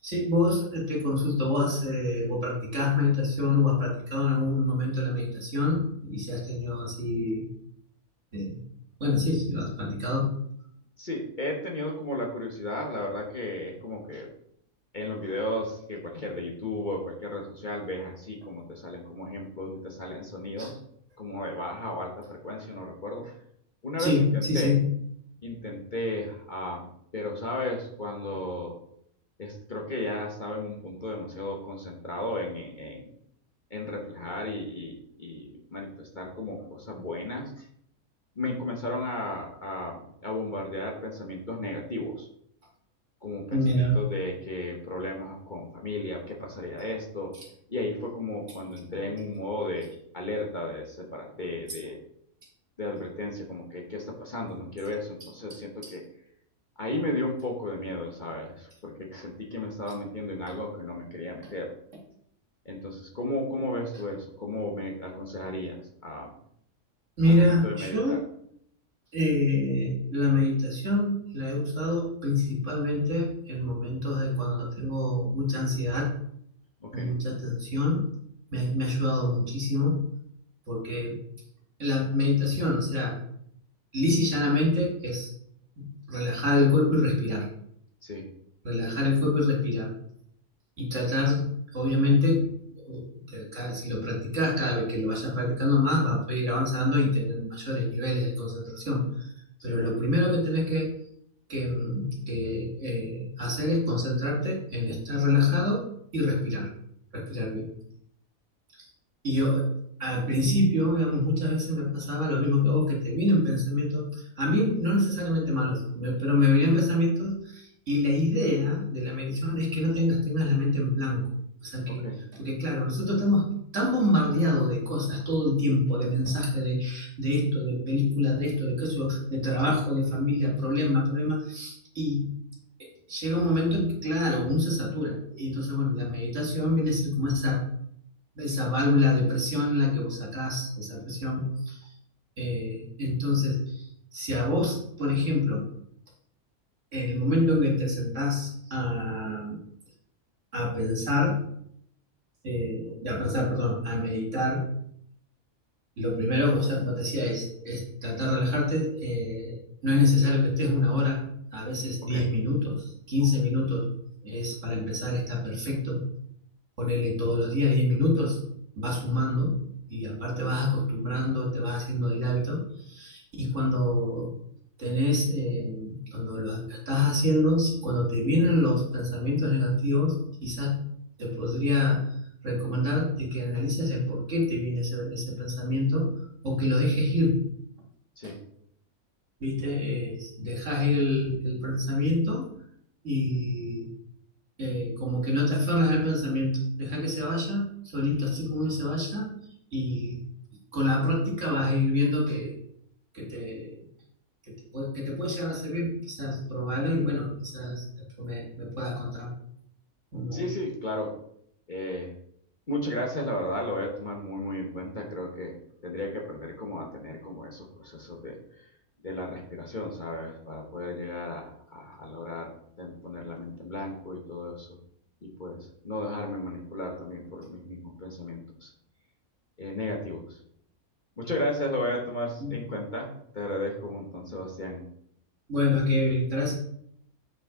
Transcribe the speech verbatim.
Sí, vos eh, te consulto, vos, eh, vos practicás meditación o has practicado en algún momento la meditación y si has tenido así, eh, bueno, sí, sí, lo has practicado. Sí, he tenido como la curiosidad, la verdad que es como que en los videos que cualquier de YouTube o cualquier red social ves así como te salen como ejemplos y te salen sonidos como de baja o alta frecuencia, no recuerdo. Una vez Sí, sí, sí. intenté, intenté, ah, pero sabes, cuando es, creo que ya estaba en un punto demasiado concentrado en, en, en reflejar y, y y manifestar como cosas buenas, me comenzaron a, a, a bombardear pensamientos negativos, como Mira, pensamientos de que problemas con familia, qué pasaría esto, y ahí fue como cuando entré en un modo de alerta, de, separa- de, de, de advertencia, como que qué está pasando, no quiero eso, entonces siento que ahí me dio un poco de miedo, ¿sabes? Porque sentí que me estaba metiendo en algo que no me quería meter. Entonces, ¿cómo, cómo ves tú eso? ¿Cómo me aconsejarías a, al momento mira, de meditar? yo eh, la meditación la he usado principalmente en momentos de cuando tengo mucha ansiedad Ok, o mucha tensión. Me, me ha ayudado muchísimo porque la meditación, o sea, lisa y llanamente es relajar el cuerpo y respirar. sí, Relajar el cuerpo y respirar. Y tratar, obviamente, que cada- si lo practicas, cada vez que lo vayas practicando más, vas a poder ir avanzando y tener mayores niveles de concentración. Pero sí, lo primero que tenés que, que, mm, que, eh, hacer es concentrarte en estar relajado y respirar, respirar bien. Y yo, al principio, digamos, muchas veces me pasaba lo mismo que a vos, que te vienen pensamientos, a mí no necesariamente malos, me- pero me venían pensamientos y la idea de la meditación es que no tengas, tengas la mente en blanco. O sea que, ok, porque claro, nosotros estamos tan bombardeados de cosas todo el tiempo, de mensajes, de, de esto, de películas, de esto, de qué sé yo, de trabajo, de familia, problema, problema, y eh, llega un momento en que, claro, uno se satura. Y entonces, bueno, la meditación viene a ser como esa esa válvula de presión en la que vos sacás esa presión. Eh, entonces, si a vos, por ejemplo, en el momento que te sentás a, a pensar, eh, a pensar, perdón, a meditar, lo primero, o sea, como te decía, es, es tratar de relajarte. Eh, no es necesario que estés una hora, a veces ok, diez minutos, quince minutos, es para empezar, está perfecto. Ponerle todos los días diez minutos, vas sumando y aparte vas acostumbrando, te vas haciendo del hábito. Y cuando tenés, eh, cuando lo, lo estás haciendo, si cuando te vienen los pensamientos negativos, quizás te podría recomendar de que analices el por qué te viene ese, ese pensamiento o que lo dejes ir, sí, ¿viste? Eh, dejas ir el, el pensamiento y eh, como que no te aferras al pensamiento, deja que se vaya, solito, así como se vaya, y con la práctica vas a ir viendo que, que te, que te puede, que te puede llegar a servir, quizás probarlo y bueno, quizás después me, me puedas contar sí, cómo. sí, claro. Eh, Muchas gracias, la verdad, lo voy a tomar muy, muy en cuenta. Creo que tendría que aprender como a tener como esos procesos de, de la respiración, ¿sabes? Para poder llegar a, a, a lograr ten- poner la mente en blanco y todo eso. Y pues no dejarme manipular también por mis mismos pensamientos eh, negativos. Muchas gracias, lo voy a tomar en cuenta. Te agradezco un montón, Sebastián. Bueno, Kevin, gracias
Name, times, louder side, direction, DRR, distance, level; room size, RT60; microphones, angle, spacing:
voice 1, 0.0-7.5 8.3-8.6 9.0-10.4 20.6-20.7 24.0-24.9 43.5-44.0 48.9-49.0 55.8-55.9 67.2-68.2 69.1-76.2 76.9-78.1 78.5-80.1 80.7-81.2 81.8-83.2 83.9-85.3 85.8-87.5 88.6-89.9 90.8-91.5 91.7-92.4 92.8-99.3 99.6-100.9 101.5-105.8 106.1-106.7 107.1-107.7 108.7-108.9 109.2-109.7 110.0-121.3 121.6-122.0 122.4-132.3 133.1-137.6 138.4-141.8 142.4-145.6 146.9-149.6 150.5-151.4 152.4-154.6 156.0-159.6 159.8-163.9 164.2-166.0 166.8-168.4 168.8-169.6 169.9-174.3 174.8-180.2 180.4-180.8 181.2-182.1 182.4-186.1 186.4-187.4 189.4-192.5 193.0-193.9 194.6-197.7 197.9-199.3 199.7-200.2 200.7-202.6 203.1-203.8 204.7-207.8 208.2-209.3 210.1-210.4 232.4-232.5 235.5-236.5, left 2 dB, 55° right, -2 dB, 2.5 m, -26 dB
voice 2, 11.0-14.3 14.9-20.8 21.2-23.3 23.8-24.7 25.4-28.8 29.4-33.1 33.7-37.7 38.3-42.3 43.2-47.3 47.7-49.9 50.1-52.0 52.8-56.0 56.8-61.7 62.6-66.3 67.3-68.2 76.8-77.1 88.0-88.3 99.6-99.8 121.9-122.2 129.6-129.8 162.1-162.3 188.2-188.4 210.3-211.1 211.7-212.1 212.7-215.5 215.8-218.7 219.0-222.5 222.8-224.7 225.4-228.7 229.6-230.4 231.2-234.8, left 1 dB, 35° left, -1 dB, 1.3 m, -34 dB
7.3 x 6.1 x 3.8 m, 0.68 s
omnidirectional pair, 1.5 m